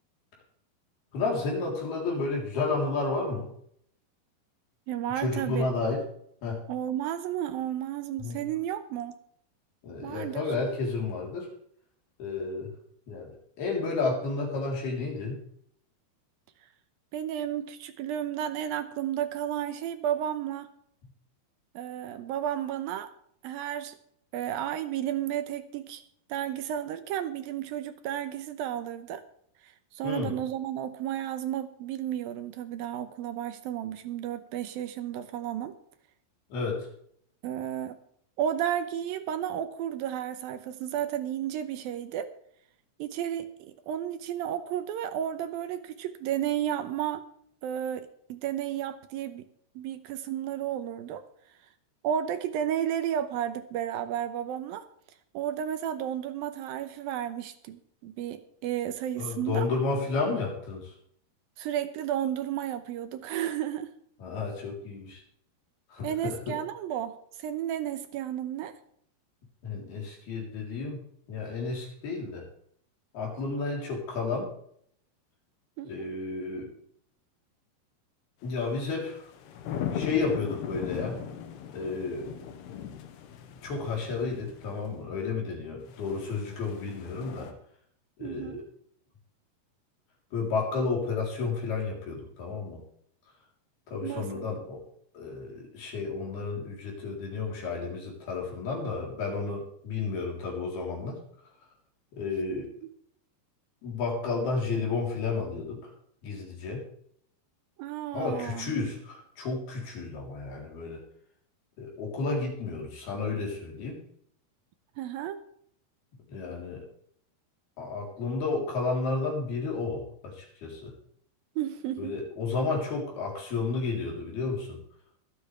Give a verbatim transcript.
Pınar, senin hatırladığın böyle güzel anılar var mı? Ya var Çocukluğuna tabii. dair. Heh. Olmaz mı? Olmaz mı? Senin yok mu? Ee, Ya tabii Vardır. herkesin vardır. Ee, Yani en böyle aklında kalan şey neydi? Benim küçüklüğümden en aklımda kalan şey babamla. Ee, babam bana her e, ay bilim ve teknik dergisi alırken bilim çocuk dergisi de alırdı. Sonra ben o Hmm. zaman okuma yazma bilmiyorum tabii, daha okula başlamamışım. Dört beş yaşımda falanım. Evet. Ee, O dergiyi bana okurdu her sayfasını. Zaten ince bir şeydi. İçeri, onun içine okurdu ve orada böyle küçük deney yapma, e, deney yap diye bir, bir kısımları olurdu. Oradaki deneyleri yapardık beraber babamla. Orada mesela dondurma tarifi vermişti bir e, sayısında. Dondurma falan mı yaptınız? Sürekli dondurma yapıyorduk. Aa, çok iyiymiş. En eski anım bu. Senin en eski anın ne? En eski dediğim, ya en eski değil de aklımda en çok kalan, Hı hı. ee, ya biz hep şey yapıyorduk böyle ya. Ee, Çok haşarıydık, tamam mı? Öyle mi deniyor? Doğru sözcük yok, bilmiyorum da. Hı Ee, hı. Böyle bakkala operasyon falan yapıyorduk, tamam mı? Tabii Nasıl? sonradan o, e, şey onların ücreti ödeniyormuş ailemizin tarafından da ben onu bilmiyorum tabii o zamanlar. Ee, Bakkaldan jelibon falan alıyorduk gizlice. Ama Aa, küçüğüz. Çok küçüğüz ama yani böyle. E, okula gitmiyoruz, sana öyle söyleyeyim. hı hı. Yani a- aklımda o kalanlardan biri o açıkçası. Böyle o zaman çok aksiyonlu geliyordu, biliyor musun?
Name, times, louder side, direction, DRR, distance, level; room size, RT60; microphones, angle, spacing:
voice 1, 1.1-3.5 5.2-6.0 6.4-6.6 8.2-8.4 9.8-11.5 12.2-12.7 13.1-13.3 13.6-15.4 30.0-30.3 36.5-36.9 59.2-60.9 64.2-65.2 65.9-66.6 69.6-72.5 73.1-74.5 75.8-76.7 78.4-79.2 79.9-81.2 81.7-82.3 83.6-87.5 88.2-88.6 90.3-92.8 93.9-94.8 95.1-101.2 102.1-102.7 103.8-105.9 106.2-106.8 108.1-111.0 111.8-114.0 116.3-116.9 117.8-120.9 122.0-124.8, left 4 dB, 75° left, -1 dB, 5.7 m, -32 dB
voice 2, 4.9-5.7 6.7-9.2 10.0-10.4 17.1-20.7 21.7-23.1 23.4-24.0 24.3-26.0 26.3-29.2 29.6-35.7 37.4-38.0 38.4-42.3 43.0-47.2 47.6-49.4 49.8-51.3 52.0-54.9 55.3-59.7 61.6-63.9 66.0-68.7 75.8-76.1 88.2-88.7 94.0-94.5 107.8-108.8 115.0-115.4 121.6-122.2, right 10 dB, 75° right, 10 dB, 2.5 m, -32 dB
Thunder - Rain - Metal Roof, 78.6-84.9 85.9-87.5, left 8 dB, 90° left, 3.4 m, -38 dB
24.0 x 8.2 x 3.4 m, 0.66 s
omnidirectional pair, 4.5 m